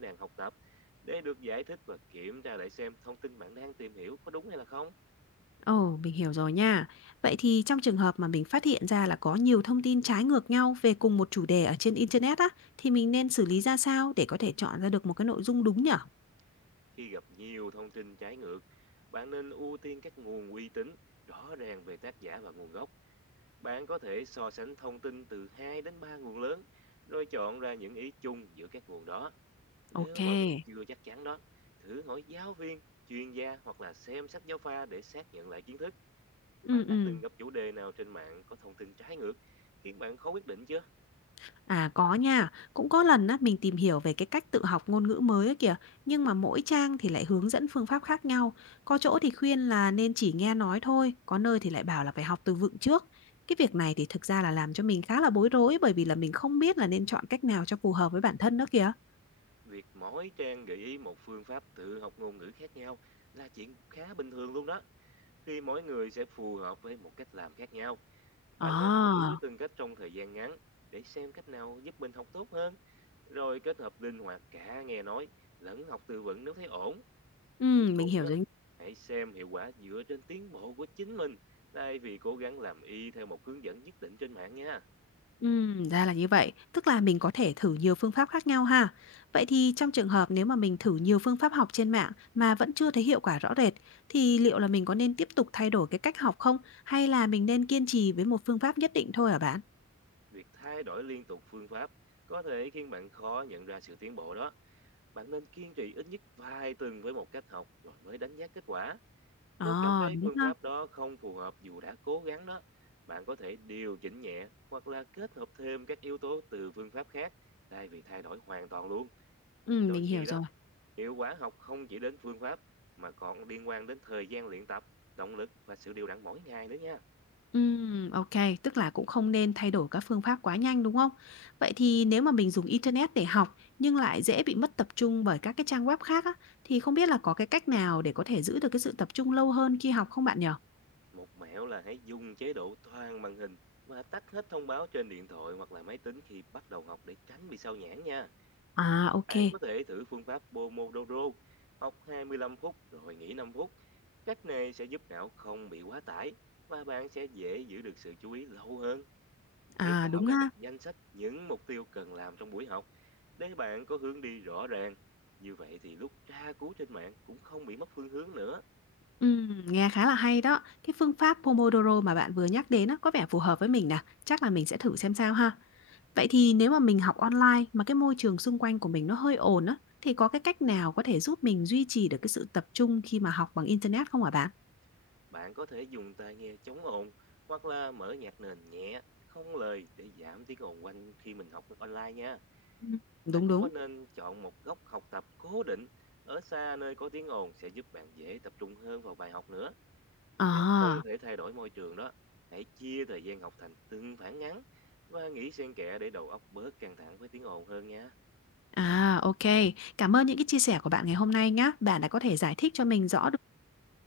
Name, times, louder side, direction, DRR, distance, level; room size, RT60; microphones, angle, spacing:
voice 1, 0.0-4.9 17.0-18.6 19.1-21.0 21.3-22.9 23.6-26.7 27.1-29.3 29.9-31.4 31.8-32.8 33.1-35.9 36.7-39.4 39.8-40.9 59.6-63.0 63.3-64.8 65.5-68.0 68.6-70.6 70.9-72.8 73.3-75.3 75.6-77.0 77.8-78.3 78.8-81.4 81.7-84.8 100.3-101.9 102.3-104.6 105.1-109.0 109.6-112.6 113.1-117.3 117.7-119.1 119.9-120.4 121.0-122.6 123.0-124.8 125.2-127.0 141.1-143.6 143.9-148.3 149.3-151.4 151.8-153.7 154.3-156.4 156.7-159.0 159.8-162.8 163.4-165.0 165.4-168.6 185.3-187.1 187.5-189.0 189.3-192.4 193.3-195.9 196.3-199.7 200.5-202.1 202.5-204.6 205.1-208.1, right 2 dB, 60° right, 2.8 m, -41 dB
voice 2, 5.7-6.9 7.2-12.5 12.8-16.0 29.9-30.6 36.6-37.2 41.4-45.8 46.1-53.1 53.5-58.9 68.6-69.4 77.6-78.4 85.4-93.7 94.1-99.6 109.6-110.5 119.7-120.5 127.5-133.5 133.8-136.4 136.7-140.6 148.8-149.5 159.8-160.5 169.2-175.6 176.2-184.5 192.8-193.0 193.3-193.7 200.4-201.0 208.8-213.4, left 6 dB, 60° left, 0.4 m, -27 dB
open air
head